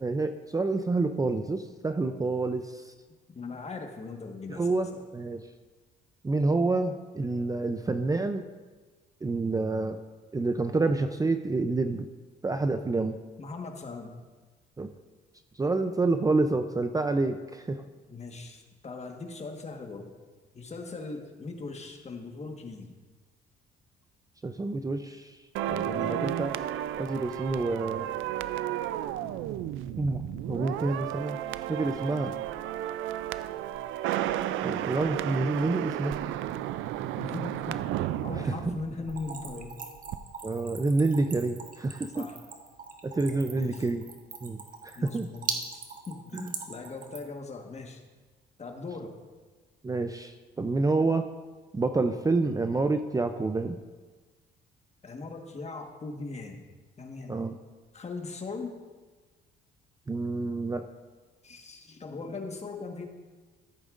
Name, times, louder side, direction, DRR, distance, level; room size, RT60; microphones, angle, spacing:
voice 1, 0.0-2.9 4.5-5.4 6.2-8.4 9.2-10.0 10.3-12.1 12.4-13.2 14.8-14.9 15.6-17.8 24.4-25.4 25.7-26.5 27.0-28.1 30.0-30.2 30.5-31.4 31.7-32.3 34.6-36.1 38.3-38.8 40.4-42.2 43.0-44.0 44.4-44.6 44.8-45.3 46.3-46.5 49.8-51.3 51.7-53.8 57.3-57.6 60.1-60.8, right 3 dB, 20° right, 8 dB, 0.5 m, -28 dB
voice 2, 3.3-4.9 13.4-14.2 18.1-20.1 20.5-23.0 26.0-26.3 29.2-29.3 30.3-30.4 37.1-37.9 38.2-39.8 42.1-42.4 43.5-43.9 44.9-45.6 46.1-48.0 48.6-49.2 55.0-56.7 57.0-57.5 57.9-58.8 61.4-63.1, left 3 dB, 35° left, 3 dB, 1.5 m, -39 dB
sound 1, 25.6-39.7 40.0-40.2, right 12 dB, 80° right, 0.4 m, -33 dB
Splash splatter / Trickle dribble, 39.1-47.4, right 5 dB, 45° right, 1.4 m, -40 dB
14.5 x 8.6 x 2.5 m, 1.3 s
cardioid pair, 85°, 20 cm